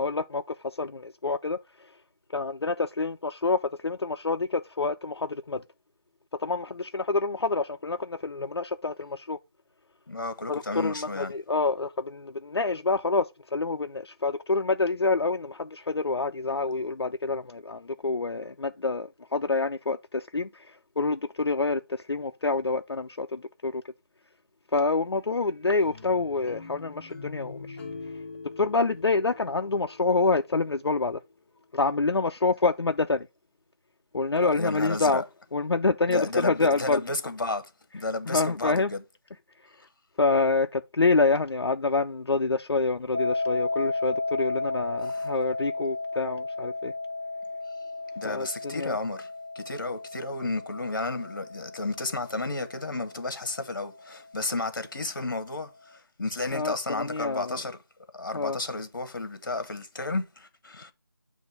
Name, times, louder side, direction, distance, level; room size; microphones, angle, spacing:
voice 1, 0.0-1.6 2.3-5.6 6.4-9.4 10.5-13.3 13.5-23.8 24.7-27.8 28.6-31.2 31.7-33.3 34.1-35.2 35.5-37.0 37.9-38.9 40.2-46.9 48.2-49.0 56.5-57.6 58.3-58.6, left 3 dB, 75° left, 0.5 m, -27 dB
voice 2, 10.1-11.3 34.4-35.2 36.1-39.0 45.0-45.3 48.1-49.3 49.5-57.8 58.1-60.9, left 2 dB, 50° left, 1.2 m, -32 dB
sound 1, 25.8-30.9, left 4 dB, 25° left, 1.1 m, -43 dB
sound 2, 43.1-54.1, left 3 dB, 20° right, 0.4 m, -34 dB
7.7 x 2.7 x 5.3 m
figure-of-eight pair, 165°, 14 cm